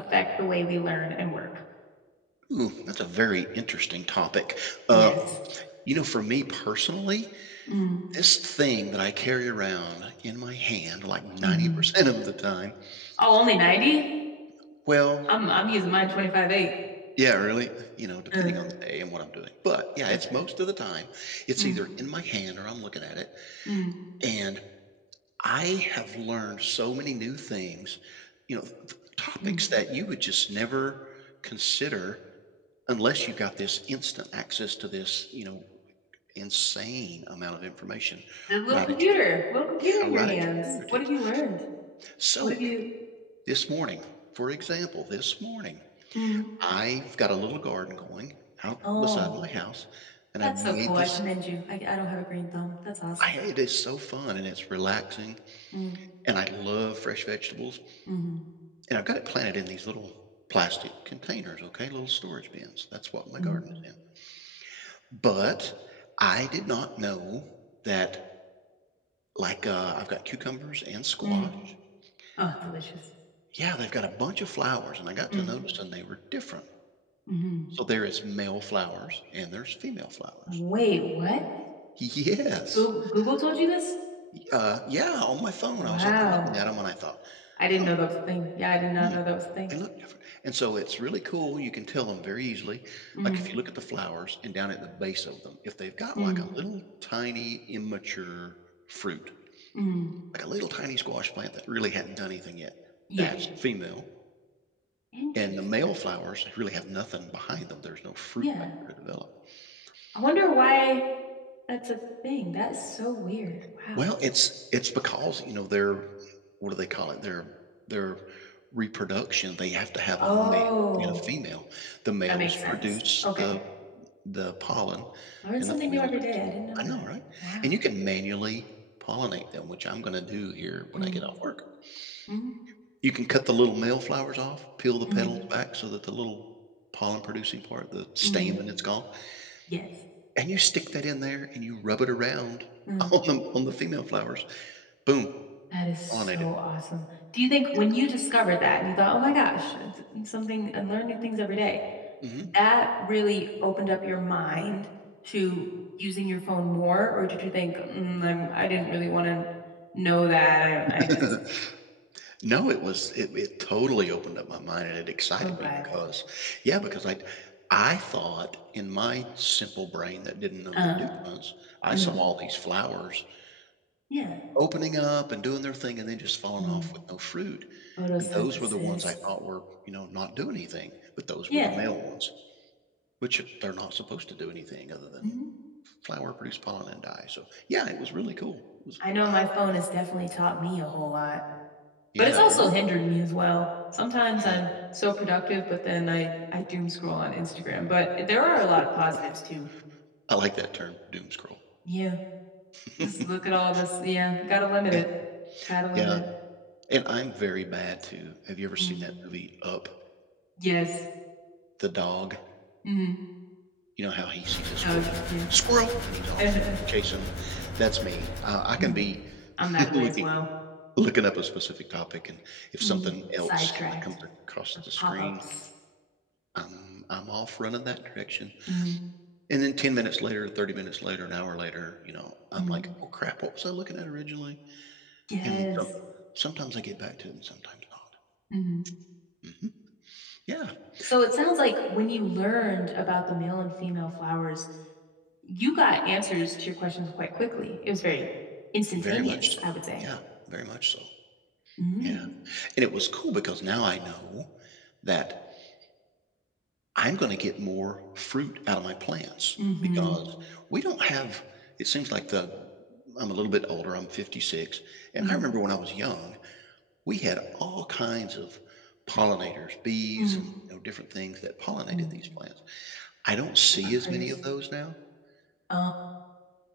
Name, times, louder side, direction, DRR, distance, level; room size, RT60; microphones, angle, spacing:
voice 1, 0.1-1.4 4.9-5.1 7.7-8.0 11.4-11.8 13.2-14.0 15.3-16.7 18.3-18.6 20.1-20.2 21.6-21.8 23.7-23.9 29.4-29.6 38.5-40.6 40.9-41.6 42.4-42.9 46.1-46.5 48.8-49.3 50.4-52.7 53.0-53.2 55.7-56.0 58.1-58.4 63.4-63.6 71.2-71.5 72.4-72.9 75.3-75.5 77.3-77.7 80.5-81.4 82.7-83.9 85.8-86.5 87.6-89.7 93.1-93.5 96.2-96.5 99.7-100.1 103.1-103.3 105.1-105.3 105.8-105.9 108.4-108.7 110.1-111.0 111.7-112.0 112.2-114.0 120.2-121.2 122.3-122.8 123.2-123.4 125.4-127.0 127.4-127.7 130.9-131.3 132.3-132.5 135.1-135.4 138.2-138.6 139.7-139.9 142.9-143.1 145.7-147.0 147.3-151.8 152.4-154.9 155.2-155.7 156.0-159.4 159.9-161.0 165.4-165.8 170.8-171.0 171.9-172.2 174.1-174.4 176.6-176.9 178.0-178.4 178.8-179.0 181.5-181.8 185.2-185.5 189.0-191.4 192.2-193.7 194.0-194.7 194.9-199.1 199.5-199.7 201.9-202.2 203.0-205.0 205.7-206.2 208.8-209.1 210.6-210.9 212.8-213.2 214.8-215.5 216.4-216.8 218.8-219.0 219.6-220.4 222.8-223.1 223.5-224.0 225.0-225.6 228.7-229.0 232.6-232.8 235.3-235.8 238.5-238.8 241.0-244.6 245.5-248.3 248.7-249.3 249.6-249.7 250.0-250.1 251.8-252.3 259.6-260.2 265.2-265.4 270.2-270.5 271.9-272.1 274.1-274.2 275.7-275.9, left 1 dB, 50° left, 4 dB, 3.5 m, -26 dB
voice 2, 2.5-5.2 5.5-7.7 8.1-13.2 14.9-16.2 17.2-23.8 24.2-24.6 25.4-28.7 29.2-32.2 32.9-35.6 36.3-38.9 39.8-40.3 40.6-41.3 42.0-42.7 43.5-44.1 44.3-45.8 46.1-48.3 48.6-51.2 53.2-58.0 58.9-60.1 60.5-67.4 67.8-68.1 69.3-71.5 72.2-72.4 73.5-76.6 77.7-80.6 82.0-82.9 84.3-87.5 87.8-87.9 89.0-89.2 89.7-98.5 98.9-99.2 99.6-99.7 100.3-102.7 103.2-104.0 105.3-108.5 109.0-110.2 113.9-116.3 116.6-117.5 117.9-123.6 124.0-126.1 126.7-128.6 129.0-131.5 131.8-132.3 133.0-136.4 136.9-139.7 140.4-142.7 143.0-145.3 146.1-146.5 152.2-152.5 161.0-161.8 162.1-168.5 168.7-173.6 174.5-180.9 181.3-182.3 183.3-185.2 186.0-188.6 188.9-189.0 189.2-189.4 192.1-192.7 194.4-194.6 199.6-199.8 200.3-201.6 202.7-203.2 203.7-203.8 204.9-205.0 205.5-206.2 206.9-209.9 211.8-212.4 214.0-215.1 215.5-216.6 216.9-220.2 221.0-225.4 226.5-229.0 229.5-232.8 233.1-235.1 235.4-235.9 236.3-238.1 239.4-239.7 240.1-241.1 249.0-249.5 250.0-250.2 250.5-251.1 251.7-251.8 252.0-255.3 255.5-255.7 256.9-259.6 259.9-261.4 261.8-262.7 263.1-266.7 267.1-274.9, right 4 dB, 70° right, 11 dB, 1.1 m, -30 dB
sound 1, 214.4-219.4, left 1 dB, 70° left, 4.4 m, -34 dB
27.0 x 26.0 x 5.5 m, 1.5 s
head